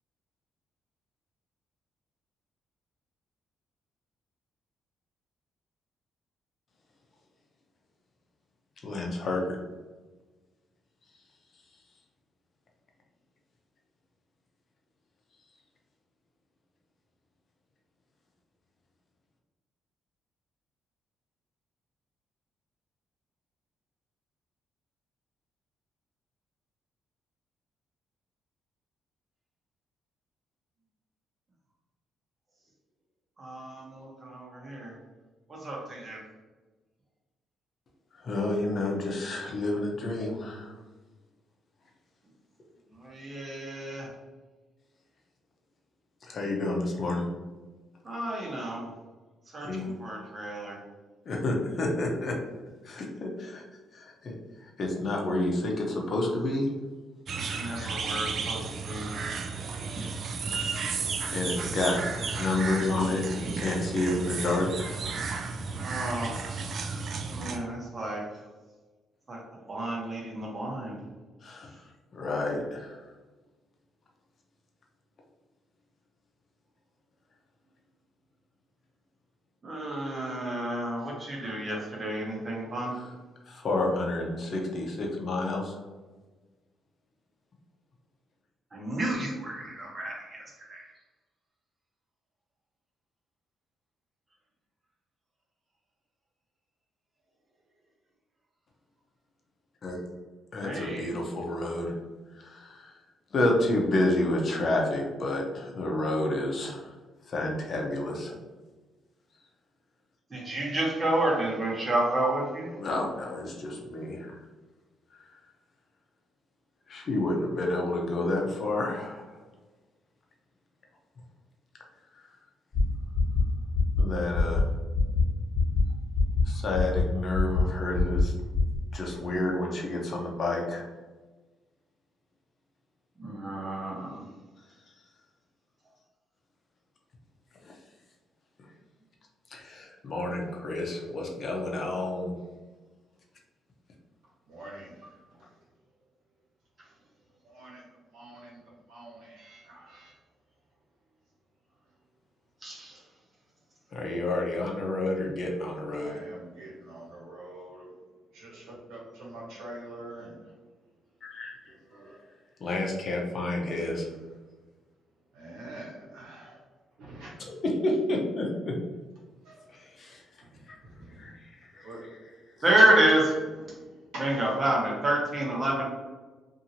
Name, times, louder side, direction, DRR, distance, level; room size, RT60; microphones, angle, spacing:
voice 1, 8.8-9.6 38.2-40.7 46.2-47.3 49.6-49.9 51.3-52.4 52.8-53.6 53.9-54.3 54.8-56.7 57.5-57.9 60.5-60.9 61.3-62.0 62.4-65.1 71.4-71.7 72.1-73.0 83.5-85.8 99.8-100.0 100.5-101.9 102.3-102.9 103.3-106.9 107.3-108.4 112.8-114.4 115.2-115.4 116.9-119.3 124.0-124.6 126.4-128.3 128.9-130.9 137.6-137.7 139.5-142.4 153.9-156.1 161.2-161.5 162.6-164.1 167.5-168.7 169.7-170.2 170.7-170.8 171.2-171.4 171.7-172.2, left 2 dB, 50° left, 0 dB, 0.7 m, -30 dB
voice 2, 33.4-34.9 35.5-36.2 42.9-44.1 48.0-48.9 49.5-50.8 57.3-59.1 65.8-66.5 67.3-68.2 69.3-69.4 69.7-71.0 79.6-82.9 88.7-90.9 100.6-101.2 110.3-112.7 133.2-134.3 152.6-153.0 172.6-173.4 174.1-175.8, right 1 dB, 30° right, -2 dB, 1.0 m, -29 dB
sound 1, 57.3-67.6, right 4 dB, 55° right, 0.3 m, -33 dB
sound 2, 122.7-122.8 123.1-123.4 123.7-124.0 124.3-124.6 124.9-125.2 125.5-125.8 126.1-126.4 126.7-127.0 127.3-127.6 127.9-128.2 128.5-128.8, left 5 dB, 30° left, 1.1 m, -23 dB
voice 3, 144.5-145.1 147.4-147.8 148.1-148.6 148.9-150.1 155.9-157.8 158.3-160.3 161.9-162.2 163.7-163.8 165.3-166.6 167.0-167.4 169.4-169.5 171.0-171.3 171.8-172.0 174.2-174.4, right 1 dB, 90° right, -4 dB, 1.1 m, -45 dB
2.7 x 2.7 x 2.8 m, 1.3 s
cardioid pair, 90°, 0 cm